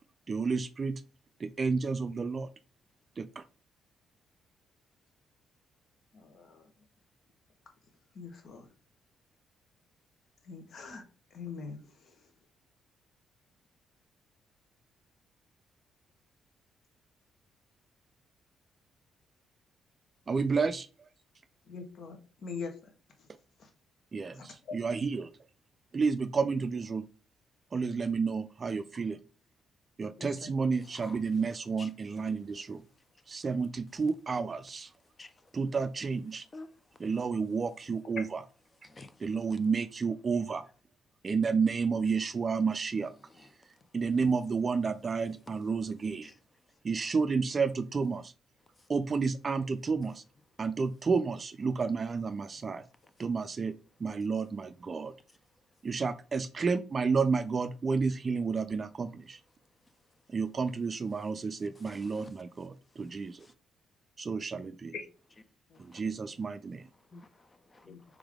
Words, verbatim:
the Holy Spirit, the angels of the Lord, the yes, Lord. Amen. Are we blessed? Yes, Lord. Me, yes, sir. Yes, you are healed. Please be coming to this room. Always let me know how you're feeling. Your testimony shall be the next one in line in this room. seventy-two hours. Total change. The Lord will walk you over. The Lord will make you over. In the name of Yeshua Mashiach. In the name of the one that died and rose again. He showed himself to Thomas. Opened his arm to Thomas. And told Thomas, look at my hands and my side. Thomas said, my Lord, my God. You shall exclaim, my Lord, my God, when this healing would have been accomplished. And you come to this room and also say, my Lord, my God, to Jesus. So shall it be. In Jesus' mighty name.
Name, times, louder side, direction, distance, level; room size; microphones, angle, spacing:
voice 1, 0.3-1.0 1.4-2.5 3.2-3.4 20.3-21.1 24.1-25.3 25.9-27.0 27.7-29.2 30.0-32.8 33.3-34.9 35.5-36.4 37.0-38.4 39.2-40.6 41.2-43.1 43.4-43.5 43.9-46.3 46.8-48.3 48.9-50.2 50.6-52.8 53.2-53.7 54.0-55.1 55.8-59.4 60.3-63.5 64.2-64.9 65.8-66.9, right 5 dB, 35° right, 0.3 m, -31 dB
voice 2, 6.1-6.7 8.1-8.7 10.4-11.0 11.3-12.3 21.7-22.9 23.2-23.3 23.6-23.7 24.3-24.7 30.2-30.5 64.9-65.0 65.7-65.8 67.8-68.0, left 5 dB, 60° left, 1.2 m, -43 dB
voice 3, 38.8-39.2 46.2-46.3 61.8-62.3 63.4-63.5 65.8-66.0 67.1-68.0, left 2 dB, 25° left, 0.5 m, -50 dB
3.5 x 3.4 x 3.6 m
cardioid pair, 90°, 0 cm